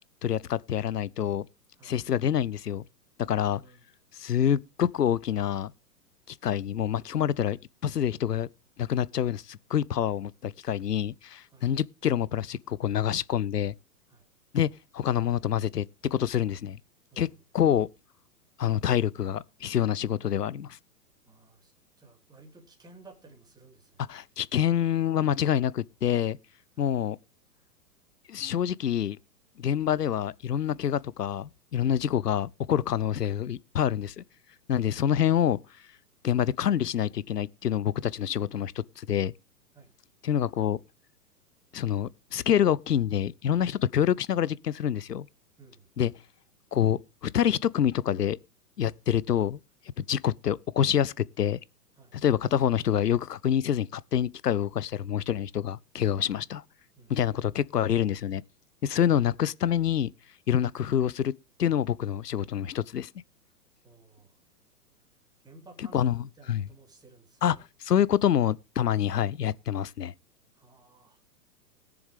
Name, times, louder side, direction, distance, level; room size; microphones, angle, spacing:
voice 1, 0.2-1.4 1.8-2.8 3.3-3.6 4.1-5.7 6.3-7.6 7.8-8.5 8.8-13.7 14.5-14.7 14.9-15.9 16.1-16.8 17.2-17.3 17.5-17.9 18.6-20.8 24.1-26.4 26.8-27.2 28.3-29.2 29.6-34.2 34.7-35.6 36.2-39.3 40.2-40.8 41.7-45.3 46.0-46.1 46.7-48.4 48.8-49.6 50.0-51.6 52.1-56.6 57.1-58.4 58.8-60.1 60.5-61.3 61.6-63.1 65.9-66.7 67.4-70.1, left 9 dB, 80° left, 0.6 m, -26 dB
voice 2, 3.3-3.8 11.5-11.7 14.1-14.3 17.1-17.4 21.2-24.1 26.8-26.9 34.8-35.0 39.7-39.9 45.6-45.9 51.9-52.2 57.0-57.3 60.5-60.6 63.8-64.4 65.4-67.6 70.5-71.2, right 3 dB, 10° right, 2.8 m, -55 dB
21.0 x 7.1 x 3.3 m
figure-of-eight pair, 110°, 47 cm